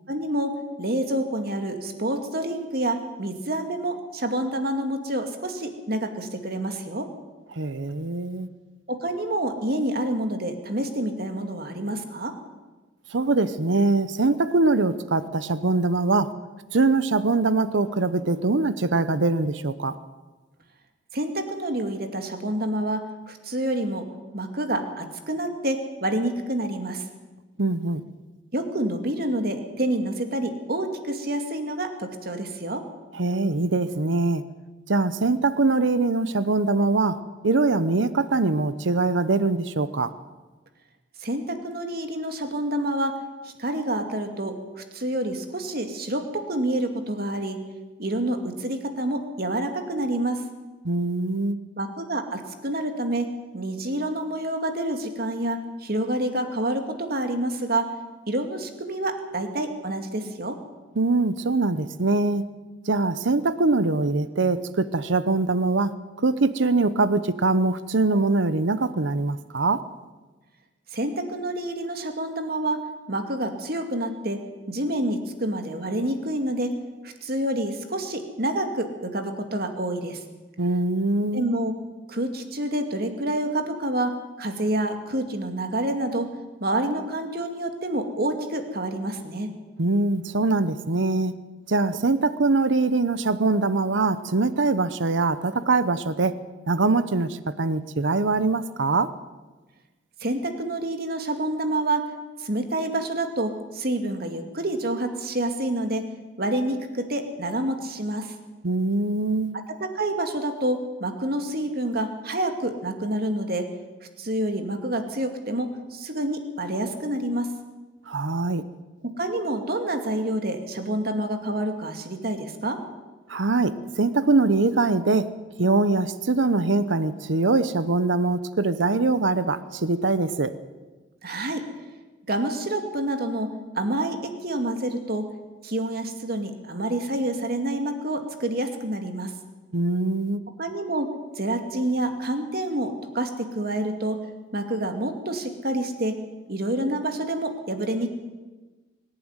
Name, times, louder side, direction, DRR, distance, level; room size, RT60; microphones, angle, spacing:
voice 1, 0.1-7.1 8.9-12.3 21.1-24.1 24.3-27.0 28.5-32.8 41.2-43.1 43.4-47.6 48.0-50.4 51.8-57.9 58.3-60.6 70.9-72.8 73.1-74.4 74.7-76.8 77.0-80.2 81.3-81.7 82.1-86.3 86.6-89.5 100.2-102.1 102.4-106.1 106.4-108.3 109.8-113.7 114.2-117.5 119.0-122.8 131.2-131.7 132.3-133.5 133.7-135.3 135.6-139.3 140.6-144.2 144.5-146.2 146.5-148.1, right 1 dB, 55° right, 6 dB, 2.4 m, -28 dB
voice 2, 7.5-8.5 13.1-16.3 16.7-20.0 27.6-28.0 33.1-34.4 34.9-40.1 50.8-51.6 61.0-62.5 62.9-69.8 80.6-81.5 89.8-91.3 91.7-96.4 96.7-99.1 108.6-109.6 118.1-118.6 123.3-125.3 125.6-130.6 139.7-140.4, right 3 dB, 85° right, 14 dB, 0.9 m, -23 dB
24.0 x 11.0 x 9.8 m, 1.2 s
head